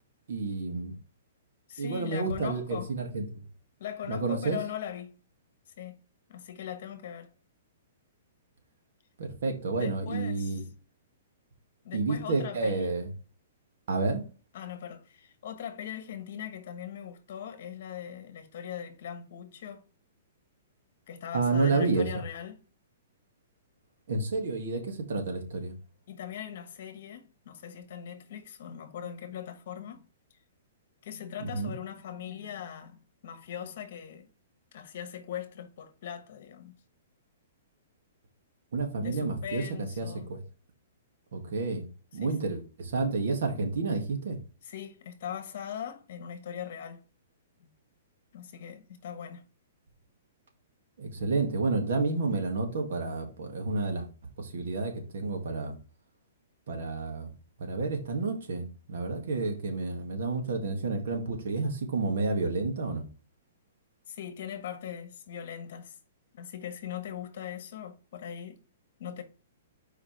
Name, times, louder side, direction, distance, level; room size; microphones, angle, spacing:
voice 1, 0.3-0.9 1.8-3.3 4.1-4.6 9.2-10.6 11.9-13.1 13.9-14.2 21.3-22.1 24.1-25.7 31.4-31.7 38.7-40.4 41.3-41.8 42.1-44.4 51.0-54.1 54.4-55.7 56.7-57.3 57.6-63.0, right 3 dB, 65° right, 1.9 m, -30 dB
voice 2, 1.7-2.9 3.8-5.2 5.8-7.3 9.7-10.6 11.8-12.9 14.5-19.9 21.1-22.6 26.1-30.0 31.0-34.3 34.7-36.8 39.0-40.3 42.2-42.6 44.6-47.0 47.6-47.7 48.3-49.4 52.2-52.5 64.1-66.0 66.3-68.6 69.0-69.2, left 9 dB, 50° left, 1.2 m, -40 dB
4.9 x 4.9 x 4.6 m
hypercardioid pair, 170°, 0 cm